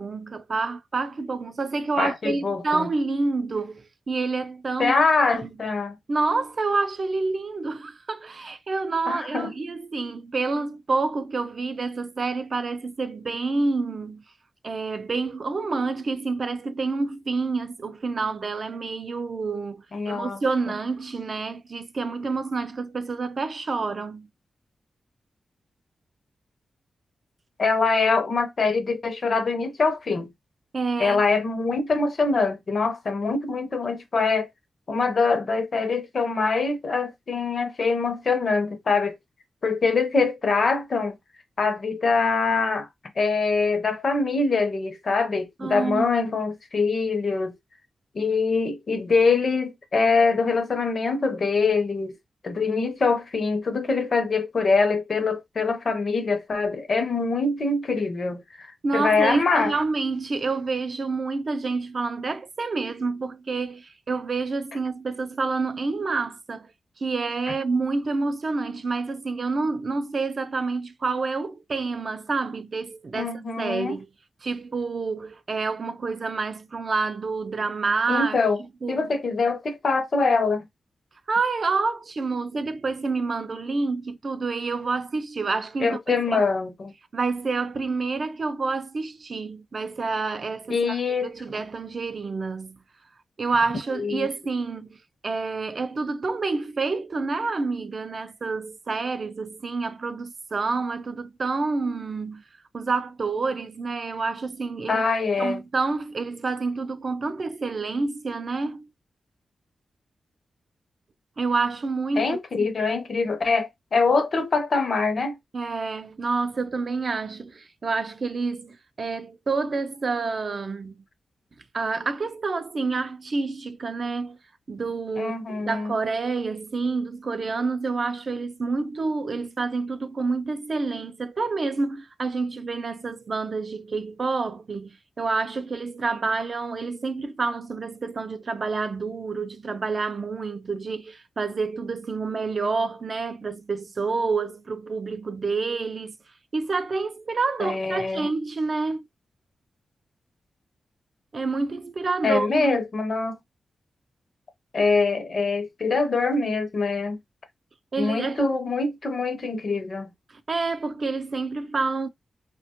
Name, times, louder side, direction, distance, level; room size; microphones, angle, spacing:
voice 1, 0.0-5.0 5.4-5.5 6.1-14.2 14.6-24.3 30.7-31.2 45.6-46.1 58.8-66.7 67.0-74.1 74.4-78.4 78.8-79.1 81.3-86.5 87.1-92.8 93.4-94.9 95.2-102.4 102.7-105.0 105.4-108.9 111.4-112.7 115.5-121.0 121.7-124.4 124.7-146.1 146.5-149.1 151.3-152.8 157.9-158.6 160.5-162.1, right 4 dB, 45° right, 0.3 m, -28 dB
voice 2, 2.0-2.9 4.8-6.0 9.1-9.5 19.9-20.4 27.6-30.3 31.0-34.5 34.9-39.2 39.6-41.1 41.6-42.9 43.2-47.6 48.1-52.2 52.4-58.7 58.9-59.7 73.1-74.0 78.1-78.6 78.9-80.6 85.8-86.9 90.7-91.3 94.0-94.3 104.9-105.6 112.2-115.4 125.2-125.9 147.6-148.3 152.2-153.4 154.7-157.2 158.0-160.1, left 4 dB, 45° left, 0.6 m, -24 dB
2.8 x 2.2 x 2.8 m
wide cardioid pair, 140°, 0 cm